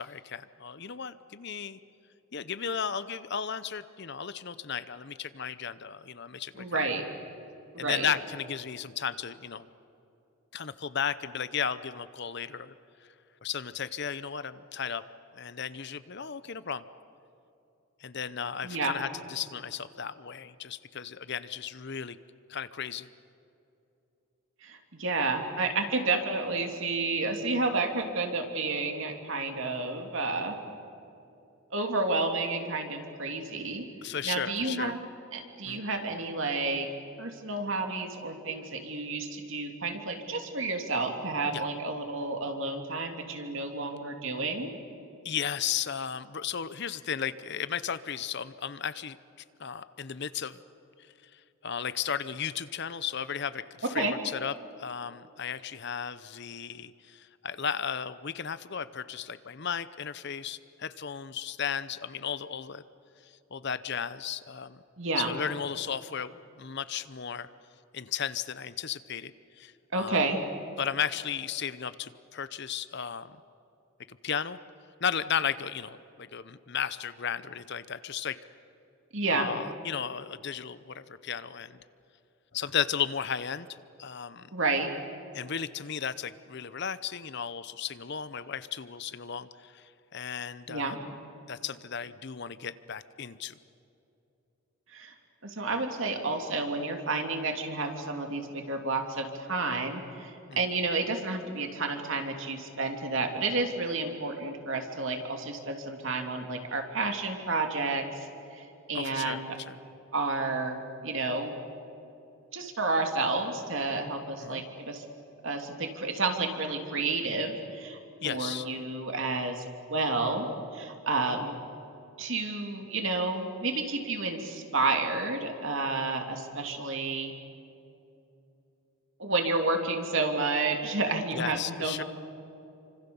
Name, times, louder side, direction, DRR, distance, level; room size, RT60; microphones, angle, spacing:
voice 1, 0.0-1.8 2.3-6.8 7.8-9.7 10.5-12.8 13.4-15.0 15.3-16.8 18.0-22.2 22.5-23.1 34.0-34.9 35.7-35.8 41.5-41.6 45.2-49.2 49.6-50.6 51.3-62.8 63.2-64.8 65.2-67.5 67.9-70.2 70.8-73.4 74.1-74.6 75.0-78.4 79.3-81.8 82.5-83.7 84.0-84.5 85.3-91.0 91.5-93.6 100.5-100.6 108.9-109.8 114.4-114.6 118.2-118.7 131.3-132.0, left 7 dB, 50° left, 14 dB, 0.7 m, -35 dB
voice 2, 6.6-7.0 7.7-8.1 18.6-18.9 24.6-30.6 31.7-33.8 34.2-35.1 35.3-36.9 37.2-44.7 54.0-54.1 65.0-65.3 69.9-70.4 79.1-79.5 84.5-84.9 90.7-91.0 94.9-95.1 95.4-108.0 108.5-109.5 110.1-111.5 112.5-115.0 115.4-118.0 118.2-120.5 120.7-121.6 122.2-127.3 129.2-132.0, right 3 dB, 60° right, 4 dB, 2.9 m, -30 dB
29.0 x 26.0 x 7.1 m, 2.8 s
head